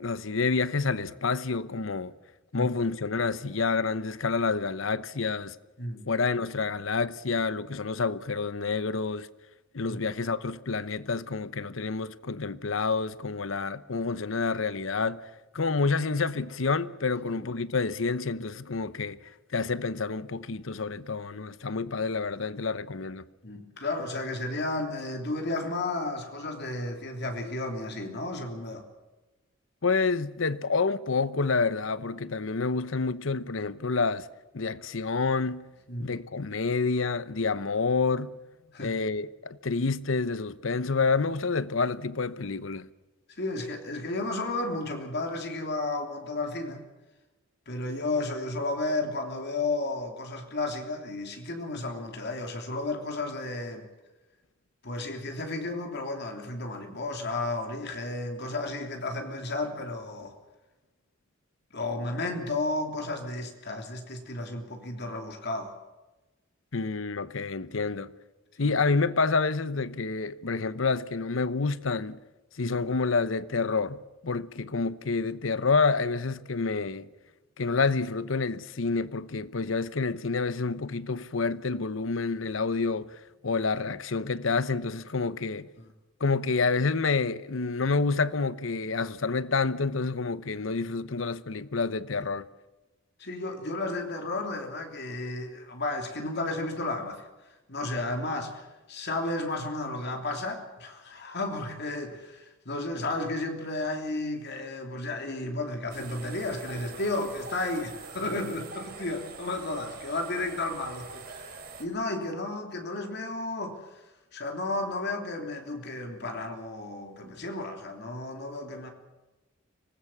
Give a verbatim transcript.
así de viajes al espacio, como cómo funcionan así ya a grande escala las galaxias, Mm. fuera de nuestra galaxia, lo que son los agujeros negros, los viajes a otros planetas como que no tenemos contemplados, como la, cómo funciona la realidad, como mucha ciencia ficción, pero con un poquito de ciencia, entonces como que te hace pensar un poquito sobre todo, ¿no? Está muy padre, la verdad, te la recomiendo. Mm. Claro, o sea que serían, eh, tú verías más cosas de ciencia ficción y así, ¿no? Según veo. Pues de todo un poco, la verdad, porque también me gustan mucho, el- por ejemplo, las de acción, de Mm. comedia, de amor, eh, tristes, de suspenso, la verdad me gustan de todo tipo de películas. Sí, es que, es que yo no suelo ver mucho. Mi padre sí que va un montón al cine, pero yo eso, yo suelo ver cuando veo cosas clásicas y sí que no me salgo mucho de ahí. O sea, suelo ver cosas de, pues sí, ciencia ficción, ¿no? Pero bueno, el efecto mariposa, origen, cosas así que te hacen pensar, pero... O Memento, cosas de estas, de este estilo así un poquito rebuscado. Mm, ok, entiendo. Sí, a mí me pasa a veces de que, por ejemplo, las que no me gustan, sí son como las de terror, porque como que de terror hay veces que me, que no las disfruto en el cine, porque pues ya ves que en el cine a veces es un poquito fuerte el volumen, el audio o la reacción que te hace, entonces como que, como que a veces me, no me gusta como que asustarme tanto, entonces como que no disfruto tanto las películas de terror. Sí, yo, yo las de terror, de verdad que... va, es que nunca les he visto la gracia. No sé, además, sabes más o menos lo que va a pasar, porque, no sé, sabes que siempre hay que, pues ya, y bueno, que hacen tonterías, que le dices, tío, que está ahí. Hostia, no me jodas, que va directo al malo. Y no, y que no, que no les veo, o sea, no, no veo que me eduquen para algo que me sirva, o sea, no, no veo que me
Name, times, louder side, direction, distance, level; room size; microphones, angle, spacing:
voice 1, 0.0-2.1 2.5-5.6 6.0-9.3 9.7-15.2 15.5-19.2 19.5-23.2 29.8-34.3 34.5-35.7 36.0-38.3 38.8-42.9 66.7-68.1 68.6-72.2 72.6-77.1 77.6-85.7 86.2-92.5, left 4 dB, 75° left, 0.9 m, -28 dB
voice 2, 5.8-6.1 9.9-10.0 17.2-17.5 23.4-28.8 35.9-36.1 38.7-38.9 43.4-46.8 47.7-53.9 54.8-60.3 61.7-65.7 68.6-68.7 72.6-72.8 85.8-85.9 93.2-97.3 97.7-114.0 114.3-118.9, left 2 dB, 55° left, 3.1 m, -33 dB
sound 1, 105.9-111.8, right 4 dB, 50° right, 3.5 m, -44 dB
25.0 x 19.5 x 7.3 m
head